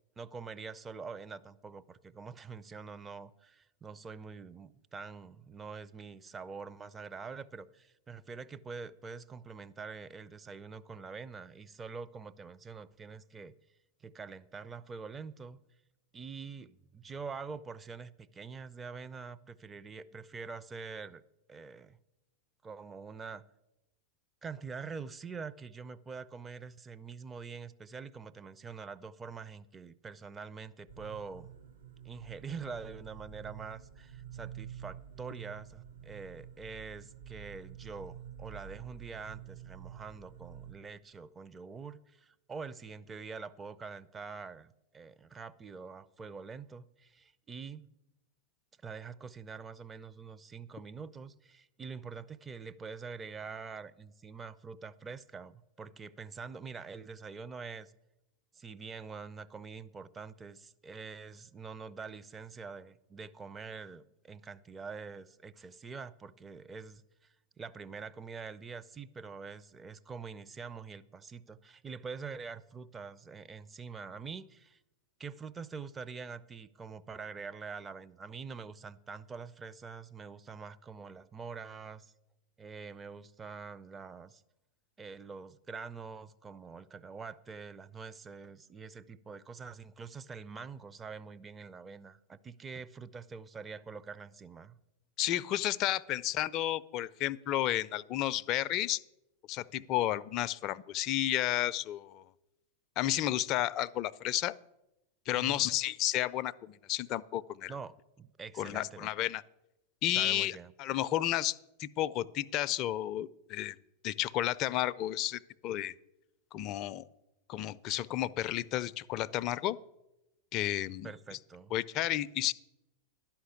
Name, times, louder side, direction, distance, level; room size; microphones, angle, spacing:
voice 1, 0.2-13.5 14.0-15.6 16.1-21.2 21.5-22.0 22.6-23.4 24.4-31.5 32.0-47.9 48.8-57.9 58.5-67.0 67.6-74.8 75.2-82.1 82.6-84.4 85.0-94.8 105.3-105.8 107.7-109.1 110.1-110.7 121.0-121.7, right 5 dB, 20° right, 0.5 m, -45 dB
sound 1, 30.9-40.7, right 9 dB, 75° right, 2.3 m, -49 dB
voice 2, 95.2-99.0 99.5-102.2 103.0-104.5 105.3-107.7 108.6-109.4 110.0-113.8 114.0-115.9 116.5-117.0 117.5-119.8 120.5-121.1 121.7-122.5, left 13 dB, 40° left, 0.4 m, -32 dB
11.5 x 5.8 x 8.3 m
hypercardioid pair, 95°, 0 cm